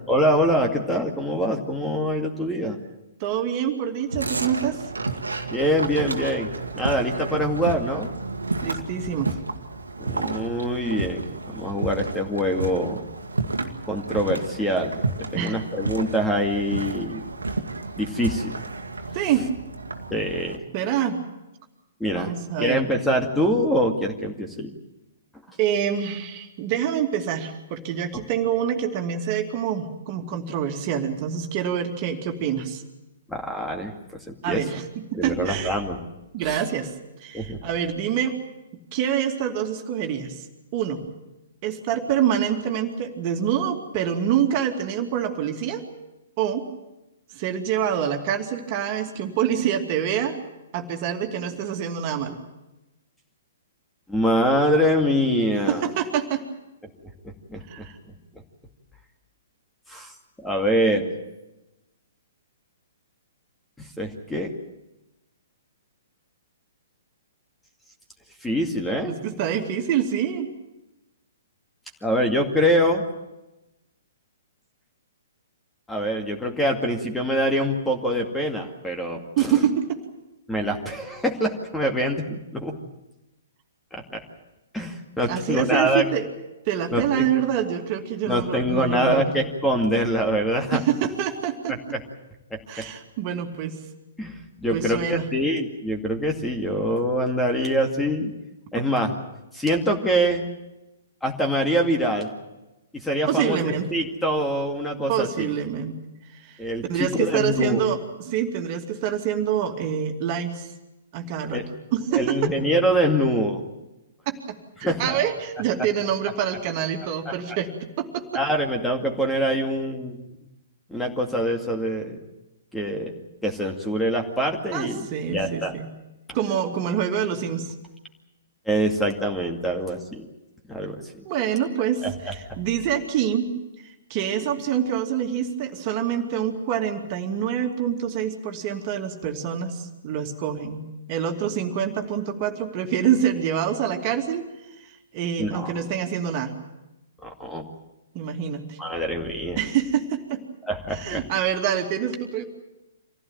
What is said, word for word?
Hola, hola, ¿qué tal? ¿Cómo vas? ¿Cómo ha ido tu día? Todo bien, por dicha, ¿tú cómo estás? Bien, bien, bien. Nada, lista para jugar, ¿no? Listísimo. Muy bien. Vamos a jugar este juego controversial. Te tengo unas preguntas ahí difíciles. Sí, Sí. será. Mira, Vamos a ¿quieres ver. empezar tú o quieres que empiece yo? Em, Déjame empezar, porque yo aquí tengo una que también se ve como, como controversial, entonces quiero ver qué, qué opinas. Vale, pues A ver, empieza. Primero las damas. gracias. A ver, dime, ¿qué de estas dos escogerías? Uno, estar permanentemente desnudo, pero nunca detenido por la policía, o ser llevado a la cárcel cada vez que un policía te vea, a pesar de que no estés haciendo nada malo. Madre mía. A ver, es que es difícil, Es que ¿eh? está difícil, sí. A ver, yo creo, a ver, yo creo que al principio me daría un poco de pena, pero me la pela que me vean desnudo. No Así, tengo así, así nada, te, te la no pela de tengo, verdad. Yo creo que yo no no lo, no tengo lo nada que haría. esconder, la verdad. Bueno, pues, Yo pues creo que suena. sí, yo creo que sí, yo andaría así. Es más, siento que hasta me haría viral y sería famoso en Posiblemente, TikTok o una cosa así. posiblemente. El Tendrías que chico estar desnudo. haciendo, sí, tendrías que estar haciendo eh, lives a cada rato. El, el ingeniero desnudo. A ver, ya tiene nombre para el canal y todo, perfecto. Claro, y me tengo que poner ahí un, una cosa de eso de que, que censure las partes Ah, y sí, ya sí, sí. está. Como, como el juego de los Sims. Exactamente, algo así, algo así. Bueno, pues dice aquí que esa opción que vos elegiste, solamente un cuarenta y nueve punto seis por ciento de las personas lo escogen. El otro cincuenta punto cuatro por ciento prefieren ser llevados a la cárcel, eh, aunque no No, estén haciendo nada. no, Imagínate. madre mía. A ver, dale, tienes tu pregunta.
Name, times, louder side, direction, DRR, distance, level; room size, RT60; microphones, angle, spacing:
voice 1, 0.1-2.8 5.5-6.5 6.8-8.1 10.0-13.1 13.9-17.2 18.0-18.6 20.1-20.6 22.0-22.3 22.6-24.7 33.3-33.9 34.4-34.6 35.1-36.0 36.5-36.6 37.3-37.6 54.1-55.9 57.5-57.9 59.9-60.1 60.4-61.1 64.0-64.5 68.4-69.2 72.0-73.0 75.9-79.5 80.5-82.7 83.9-84.2 84.7-86.1 86.9-87.3 88.3-90.8 91.9-92.0 92.5-92.9 94.2-98.3 98.7-99.1 99.5-100.4 101.2-102.3 102.9-103.6 103.9-105.3 106.6-107.8 111.5-111.7 112.1-113.6 114.8-115.2 118.3-120.3 120.9-122.2 122.7-123.1 123.4-125.7 128.7-130.3 130.7-131.2 132.0-132.3 145.4-145.7 147.2-147.6 148.8-149.6 150.7-151.2, equal, 5° left, 3 dB, 2.3 m, -24 dB
voice 2, 3.2-4.8 8.6-9.4 15.3-15.6 19.1-19.4 20.7-21.2 22.1-22.8 25.6-32.8 34.4-34.8 35.1-35.8 36.3-36.9 37.2-38.4 38.9-40.4 40.7-41.0 41.6-45.8 46.4-46.6 47.3-50.4 50.7-52.4 55.7-56.4 57.7-58.0 69.1-70.5 79.4-80.0 85.3-86.3 86.7-89.3 90.7-91.8 92.7-93.8 94.7-95.3 103.3-103.9 105.1-106.0 106.3-106.6 106.9-110.7 111.1-111.6 111.9-112.5 114.3-118.2 124.7-125.9 126.3-127.7 131.3-133.5 134.1-144.4 145.1-146.5 148.1-148.8 149.6-150.4 150.9-152.4, right 9 dB, 35° right, 4 dB, 2.6 m, -26 dB
sound 1, 4.1-20.6, right 3 dB, 80° right, 1.8 m, -31 dB
26.0 x 16.0 x 9.1 m, 0.99 s
figure-of-eight pair, 120°, 0 cm